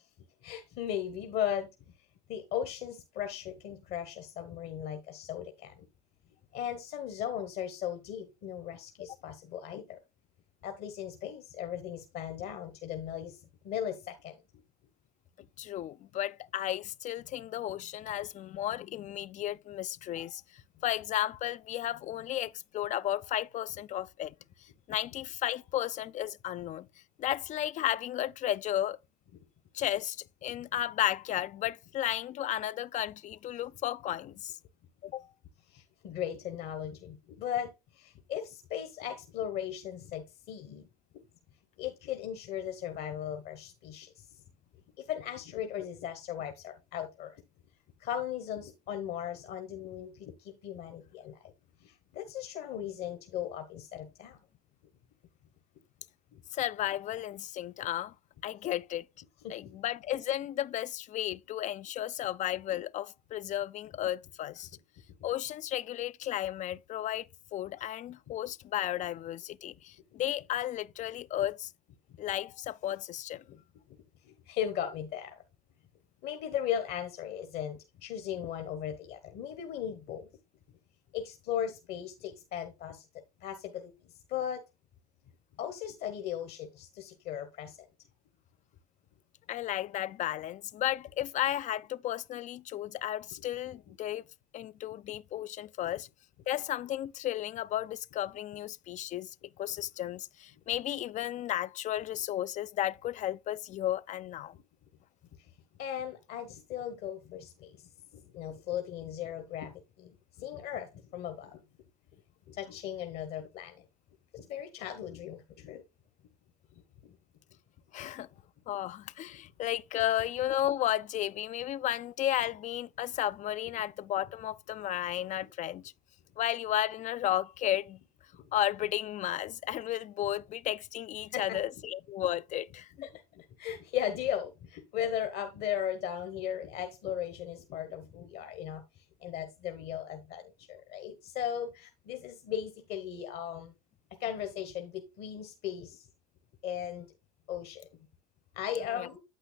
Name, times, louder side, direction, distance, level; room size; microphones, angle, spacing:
voice 1, 0.4-1.7 2.3-5.8 6.5-10.0 10.6-14.4 35.7-40.8 41.8-44.3 45.0-47.4 48.0-51.5 51.8-54.4 56.3-56.4 59.4-59.7 73.5-73.6 74.2-75.4 76.2-80.3 81.1-83.9 84.3-84.6 85.6-87.8 104.5-104.6 105.4-105.5 105.8-111.6 112.5-113.8 114.3-115.8 117.0-117.2 131.3-131.6 133.3-143.7 144.2-146.1 146.6-147.1 147.5-147.9 148.5-149.2, left 10 dB, 60° left, 1.1 m, -37 dB
voice 2, 15.6-24.3 24.6-26.9 27.2-29.0 29.7-34.6 35.0-35.3 56.5-58.1 58.4-59.1 59.5-64.7 65.2-71.7 72.2-73.4 89.5-94.2 94.5-96.1 96.5-104.5 117.9-118.3 118.7-125.9 126.4-128.0 128.5-133.1 148.8-149.1, left 12 dB, 40° left, 0.4 m, -33 dB
9.0 x 8.1 x 2.3 m
hypercardioid pair, 80°, 19 cm